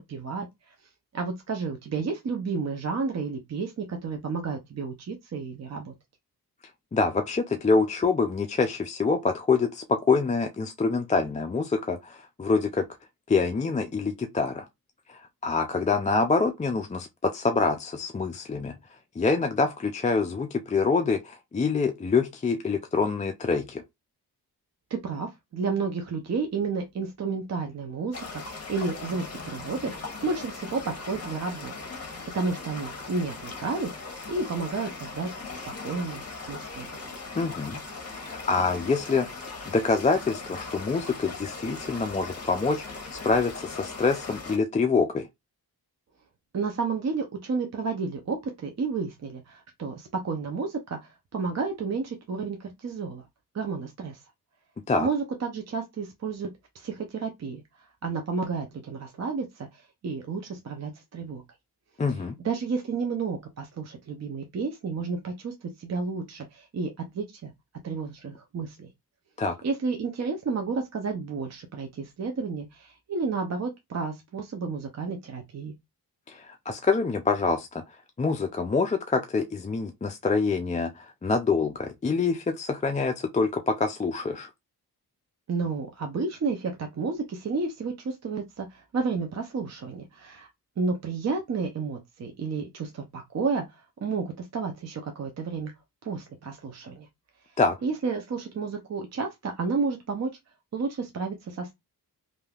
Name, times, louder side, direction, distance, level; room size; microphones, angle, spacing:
voice 1, 0.1-0.7 1.1-5.9 24.9-31.7 32.3-35.3 35.7-36.9 46.5-53.2 53.5-54.2 55.0-57.6 58.0-61.4 62.4-67.5 67.8-68.9 69.6-75.7 85.5-90.5 90.8-95.7 96.0-97.1 97.8-100.3 100.7-101.7, right 4 dB, 45° right, 0.6 m, -31 dB
voice 2, 6.9-12.8 13.3-14.6 15.1-18.8 19.2-23.8 37.4-37.8 38.1-39.3 39.7-45.3 54.9-55.1 62.0-62.4 69.4-69.5 76.3-77.8 78.2-84.5 97.6-97.8, left 4 dB, 20° left, 0.3 m, -26 dB
sound 1, 28.1-44.6, left 3 dB, 40° left, 1.1 m, -39 dB
3.3 x 2.6 x 2.3 m
wide cardioid pair, 95°, 39 cm